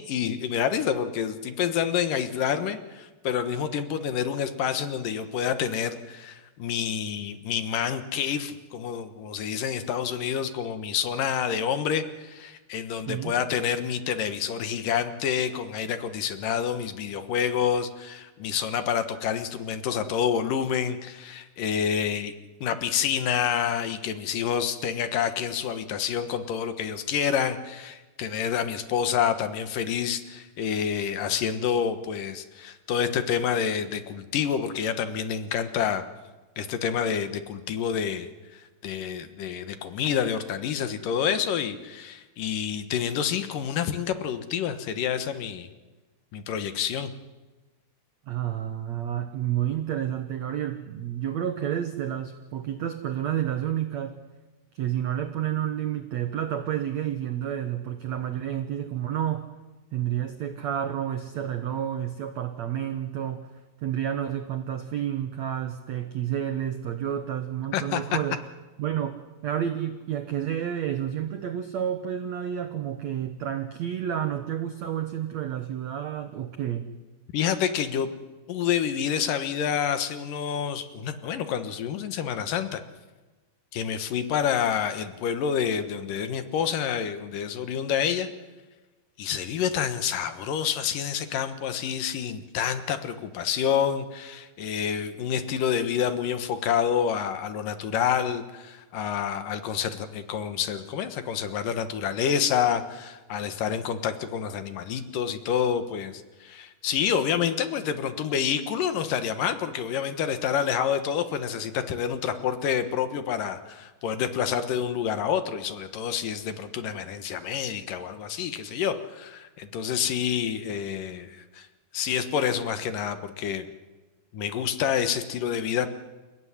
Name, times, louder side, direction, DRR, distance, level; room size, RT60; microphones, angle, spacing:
voice 1, 0.0-22.3 22.6-36.0 36.6-45.7 46.3-47.1 67.7-68.2 77.3-78.1 78.5-82.8 83.7-88.3 89.2-121.7 121.9-123.7 124.3-125.9, left 8 dB, 65° left, 10 dB, 2.5 m, -28 dB
voice 2, 13.1-13.4 48.3-54.2 54.7-59.5 59.9-63.5 63.8-68.4 68.8-76.9, right 10 dB, 75° right, 8 dB, 1.6 m, -30 dB
29.5 x 15.5 x 10.0 m, 1.2 s
omnidirectional pair, 4.9 m